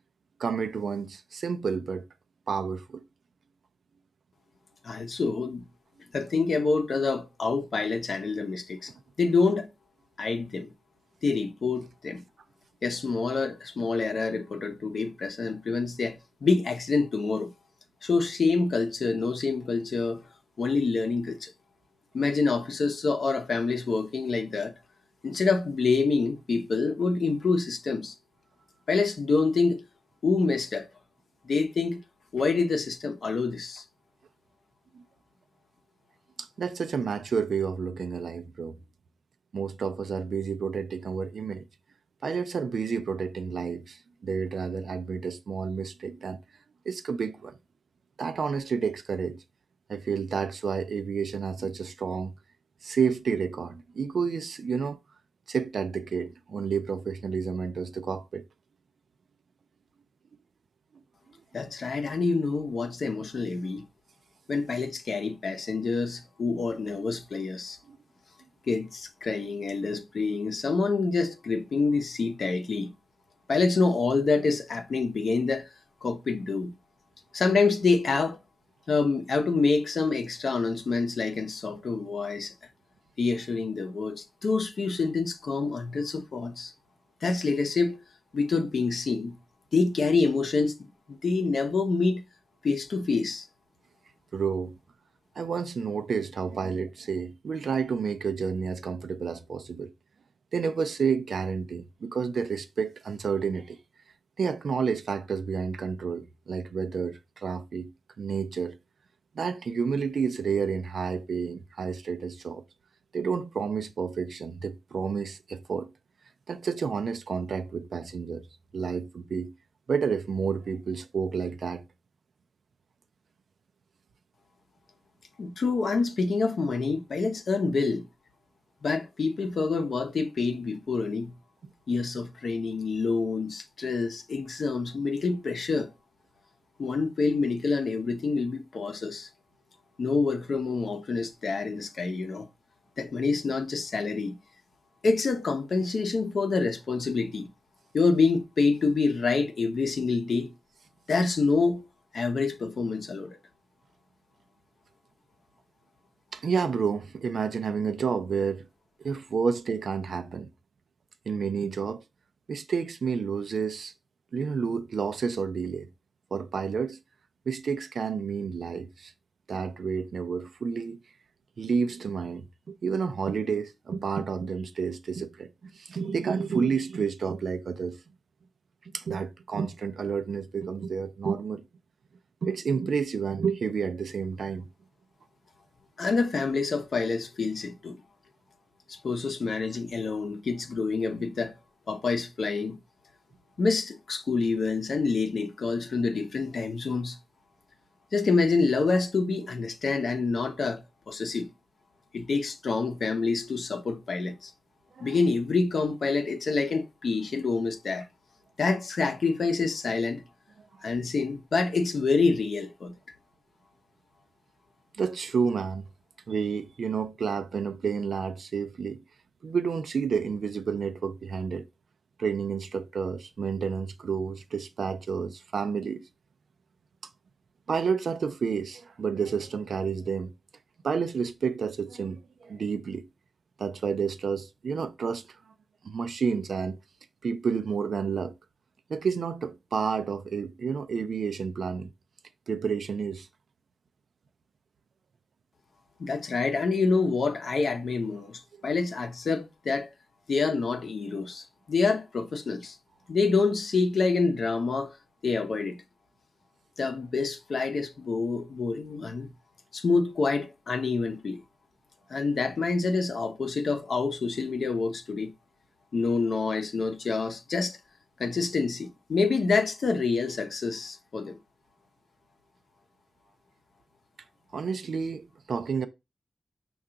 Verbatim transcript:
Commit once, simple but powerful. Also, the thing about the how pilots handle the mistakes, they don't hide them; they report them. A smaller small error reported today present prevents a big accident tomorrow. So same culture, no same culture, only learning culture. Imagine officers or families working like that. Instead of blaming people, would improve systems. Pilots don't think who messed up. They think why did the system allow this? That's such a mature way of looking alive, bro. Most of us are busy protecting our image. Pilots are busy protecting lives. They would rather admit a small mistake than risk a big one. That honestly takes courage. I feel that's why aviation has such a strong safety record. Ego is, you know, checked at the gate. Only professionalism enters the cockpit. That's right, and you know what's the emotional heavy? When pilots carry passengers who are nervous players. Kids crying, elders praying, someone just gripping the seat tightly. Pilots know all that is happening behind the cockpit door. Sometimes they have um, have to make some extra announcements like in softer voice, reassuring the words. Those few sentences calm hundreds of hearts. That's leadership without being seen. They carry emotions they never meet face to face. Bro, I once noticed how pilots say, "We'll try to make your journey as comfortable as possible." They never say guarantee because they respect uncertainty. They acknowledge factors behind control like weather, traffic, nature. That humility is rare in high paying, high status jobs. They don't promise perfection, they promise effort. That's such a honest contract with passengers. Life would be better if more people spoke like that. True, and speaking of money, pilots earn well, but people forgot what they paid before earning. Years of training, loans, stress, exams, medical pressure. One failed medical and everything will be pauses. No work from home option is there in the sky, you know. That money is not just salary. It's a compensation for the responsibility. You're being paid to be right every single day. There's no average performance allowed. Yeah, bro, imagine having a job where your worst day can't happen. In many jobs, mistakes may loses, you know, lo- losses or delay. For pilots, mistakes can mean lives. That weight never fully leaves the mind. Even on holidays, a part of them stays disciplined. They can't fully switch off like others. That constant alertness becomes their normal. It's impressive and heavy at the same time. And the families of pilots feels it too. Spouses managing alone, kids growing up with the papa is flying, missed school events and late night calls from the different time zones. Just imagine love has to be understand and not uh, possessive. It takes strong families to support pilots. Begin every com pilot, it's a, like a patient home is there. That sacrifice is silent, unseen, but it's very real for that. That's true, man. We, you know, clap when a plane lands safely, but we don't see the invisible network behind it. Training instructors, maintenance crews, dispatchers, families. Pilots are the face, but the system carries them. Pilots respect that system deeply. That's why they trust, you know, trust machines and people more than luck. Luck is not a part of, a, you know, aviation planning. Preparation is. That's right, and you know what I admire most? Pilots accept that they are not heroes. They are professionals. They don't seek like in drama, they avoid it. The best flight is bo- boring one, smooth, quiet, uneven play. And that mindset is opposite of how social media works today. No noise, no chaos, just consistency. Maybe that's the real success for them. Honestly, talking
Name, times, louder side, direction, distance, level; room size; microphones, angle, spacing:
voice 1, 0.4-2.0 2.5-3.0 34.9-35.0 36.4-38.8 39.5-41.6 42.2-46.4 46.9-47.6 48.2-49.4 49.9-52.3 52.8-55.0 55.5-58.4 61.3-61.4 67.9-68.0 94.3-94.7 95.4-99.9 100.5-103.8 104.4-107.9 108.2-108.8 109.3-112.6 113.1-115.9 116.5-118.4 118.7-119.5 119.9-121.8 156.3-158.7 159.0-160.5 161.3-162.0 162.5-163.9 164.3-165.9 166.3-167.0 167.5-169.1 169.5-171.0 171.6-178.0 178.8-181.6 182.4-184.6 204.9-205.1 215.0-215.8 216.3-219.0 219.4-221.6 222.2-226.0 227.7-230.3 230.8-233.0 233.6-235.3 235.8-236.8 237.2-238.3 238.9-241.9 242.5-243.3 274.5-275.9, right 6 dB, 85° right, 0.4 m, -30 dB
voice 2, 4.8-5.7 6.1-8.9 9.2-9.7 10.2-10.7 11.2-12.2 12.8-17.5 18.0-20.2 20.6-21.5 22.1-24.7 25.2-28.1 28.9-29.8 30.2-30.9 31.4-32.0 32.3-33.8 61.5-63.9 64.5-67.8 68.7-72.9 73.5-75.7 76.0-76.7 77.3-78.4 78.9-82.5 83.2-86.7 87.2-88.0 88.3-89.4 89.7-92.2 92.6-93.5 125.4-128.1 128.8-131.3 131.9-135.9 136.8-139.3 140.0-142.5 143.0-144.4 145.0-147.5 147.9-150.5 151.1-151.8 152.1-153.4 186.0-188.0 188.9-191.6 191.9-192.8 193.6-197.2 198.1-201.5 202.1-204.5 205.0-208.1 208.6-210.2 210.8-213.0 246.0-249.9 250.3-252.8 253.1-254.9 255.2-255.8 256.8-259.3 259.7-261.4 262.1-265.3 265.9-267.8 268.2-271.4, left 4 dB, 75° left, 0.6 m, -27 dB
5.6 x 2.3 x 3.7 m
wide cardioid pair, 85°, 0 cm